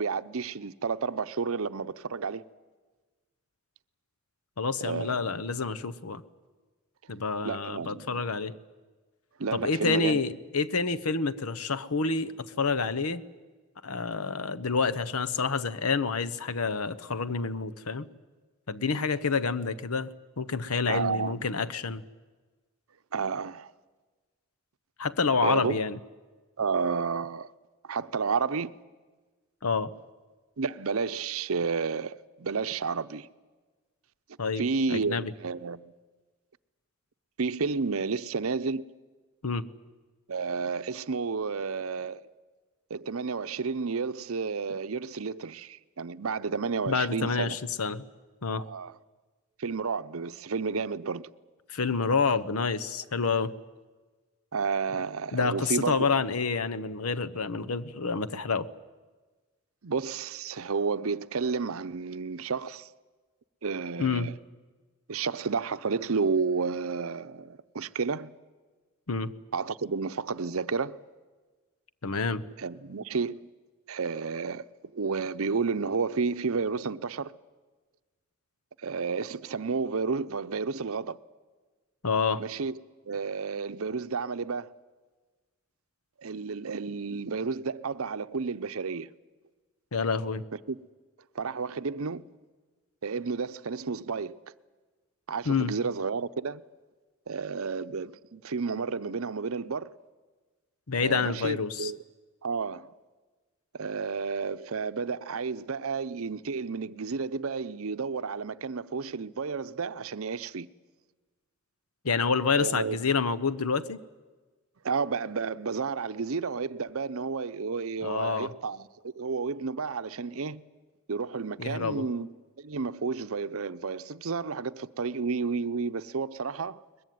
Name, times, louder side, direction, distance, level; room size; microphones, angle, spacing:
voice 1, 0.0-2.4 4.8-5.3 7.4-8.2 9.4-10.2 20.9-21.4 23.1-23.7 25.4-25.8 26.6-27.5 27.8-28.7 30.6-33.3 34.6-35.9 37.4-38.9 40.3-42.2 42.9-47.6 48.7-48.9 49.6-51.3 54.5-56.1 59.8-62.9 63.6-64.3 65.1-68.3 69.5-71.0 72.6-73.5 73.9-74.6 74.9-77.3 78.8-81.2 82.4-82.7 83.1-84.7 86.2-89.1 90.7-90.8 91.3-92.3 93.0-94.4 95.3-96.6 97.3-100.0 101.0-102.0 102.4-102.9 103.7-110.7 112.5-113.0 114.8-120.6 121.1-122.3 122.6-126.8, right 5 dB, 70° right, 0.7 m, -31 dB
voice 2, 4.6-6.2 7.1-8.5 9.5-13.2 13.8-18.1 18.7-20.1 20.4-22.0 25.0-26.0 29.6-29.9 34.4-34.6 34.9-35.3 39.4-39.6 46.9-48.0 48.4-48.6 51.7-53.5 55.3-58.7 64.0-64.4 69.1-69.3 72.0-72.4 82.0-82.4 89.9-90.4 95.4-95.8 100.9-101.9 112.0-114.0 118.0-118.5 121.6-122.0, left 4 dB, 85° left, 1.0 m, -28 dB
22.0 x 21.0 x 9.4 m
head